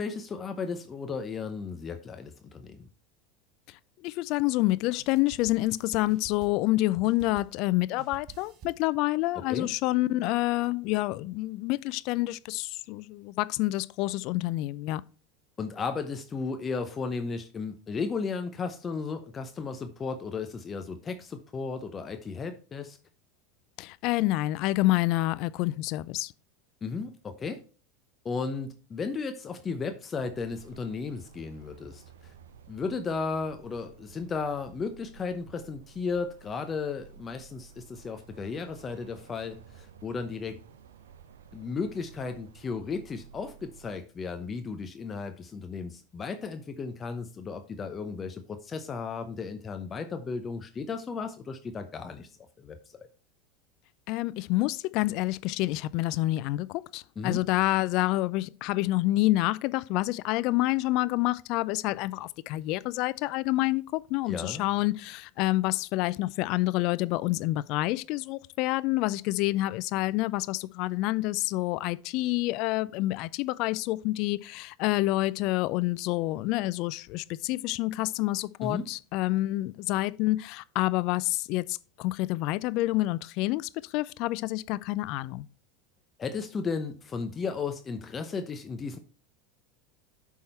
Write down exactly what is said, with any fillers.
welches du arbeitest oder eher ein sehr kleines Unternehmen? Ich würde sagen, so mittelständisch. Wir sind insgesamt so um die hundert äh, Mitarbeiter mittlerweile. Also Okay. schon äh, ja, mittelständisch bis so so wachsendes großes Unternehmen, ja. Und arbeitest du eher vornehmlich im regulären Custom Customer Support oder ist es eher so Tech Support oder I T Helpdesk? Äh, nein, allgemeiner äh, Kundenservice. Mhm, okay. Und wenn du jetzt auf die Website deines Unternehmens gehen würdest, würde da oder sind da Möglichkeiten präsentiert? Gerade meistens ist das ja auf der Karriereseite der Fall, wo dann direkt Möglichkeiten theoretisch aufgezeigt werden, wie du dich innerhalb des Unternehmens weiterentwickeln kannst oder ob die da irgendwelche Prozesse haben der internen Weiterbildung. Steht da sowas oder steht da gar nichts auf der Website? Ähm, ich muss dir ganz ehrlich gestehen, ich habe mir das noch nie angeguckt. Also Mhm. da darüber habe ich, habe ich noch nie nachgedacht. Was ich allgemein schon mal gemacht habe, ist halt einfach auf die Karriereseite allgemein geguckt, ne, um zu Ja. schauen, ähm, was vielleicht noch für andere Leute bei uns im Bereich gesucht werden. Was ich gesehen habe, ist halt, ne, was, was du gerade nanntest, so I T, äh, im I T-Bereich suchen die äh, Leute und so, ne, so sch- spezifischen Customer Mhm. Support ähm, Seiten. Aber was jetzt konkrete Weiterbildungen und Trainings betrifft, habe ich tatsächlich gar keine Ahnung. Hättest du denn von dir aus Interesse, dich in diesem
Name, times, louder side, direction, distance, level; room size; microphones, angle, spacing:
voice 1, 0.0-2.9 9.5-9.7 15.6-23.0 26.8-27.6 28.2-32.3 32.7-40.6 41.5-52.3 52.6-53.1 57.2-57.4 64.3-64.6 78.6-78.8 86.2-89.0, left 4 dB, 30° left, 0.8 m, -34 dB
voice 2, 4.0-15.0 23.8-26.3 54.1-85.4, left 18 dB, 55° left, 0.4 m, -28 dB
sound 1, 4.9-6.8 7.0-7.7 8.0-8.9, right 8 dB, 50° right, 0.8 m, -50 dB
sound 2, 30.2-44.0, right 8 dB, 80° right, 0.7 m, -53 dB
10.5 x 3.7 x 4.4 m
hypercardioid pair, 90°, 0 cm